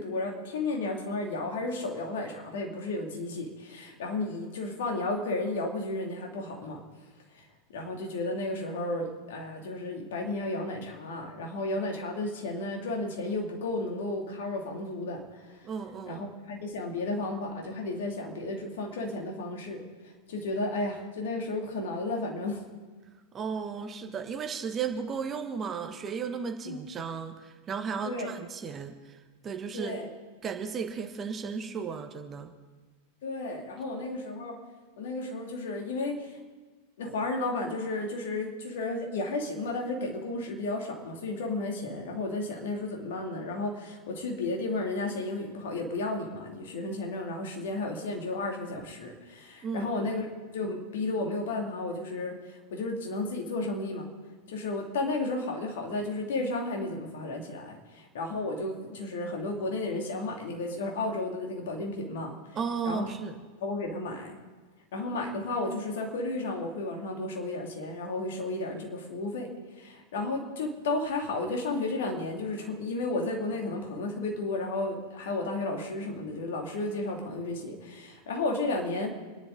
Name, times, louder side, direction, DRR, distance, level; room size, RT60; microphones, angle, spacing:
voice 1, 0.0-6.8 7.7-15.5 16.1-19.8 20.3-22.6 26.6-26.8 28.0-28.3 29.7-30.1 33.2-34.6 35.0-36.4 37.0-50.2 50.5-54.1 54.5-62.4 62.8-63.1 63.6-64.3 64.9-69.5 69.8-79.1, left 2 dB, 55° left, 1 dB, 2.6 m, -33 dB
voice 2, 15.6-16.2 23.3-29.2 29.4-30.0 30.4-32.5 49.6-50.1 62.5-63.4, right 6 dB, 25° right, 6 dB, 1.3 m, -35 dB
27.5 x 11.0 x 3.9 m, 1.3 s
figure-of-eight pair, 90°, 0 cm